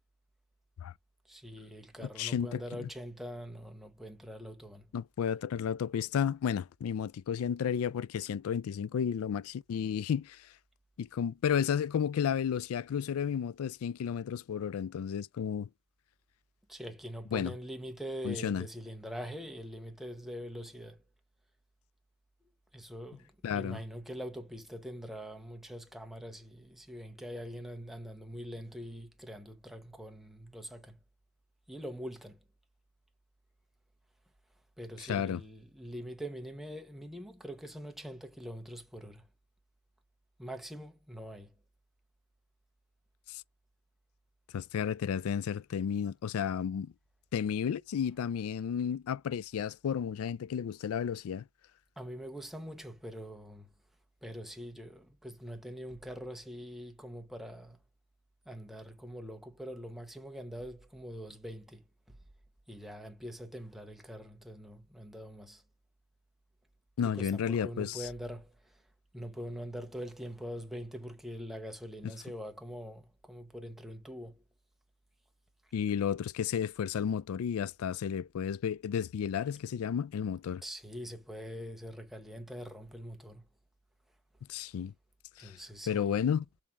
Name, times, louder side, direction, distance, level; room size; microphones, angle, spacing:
voice 1, 1.3-4.9 16.7-21.0 22.7-31.0 31.7-32.4 34.8-39.3 40.4-41.5 52.0-53.7 54.2-57.8 58.5-62.2 62.7-65.6 67.0-68.8 69.1-74.4 80.6-83.5 85.4-86.2, equal, ahead, 0.9 m, -43 dB
voice 2, 2.2-2.6 4.9-10.5 11.0-15.7 17.3-17.5 18.2-18.7 23.4-23.8 35.1-35.4 43.3-43.4 44.5-46.9 47.3-51.4 67.0-68.0 75.7-80.6 84.5-84.9 85.4-85.5 85.9-86.5, left 8 dB, 70° left, 0.3 m, -32 dB
7.1 x 3.7 x 4.5 m
head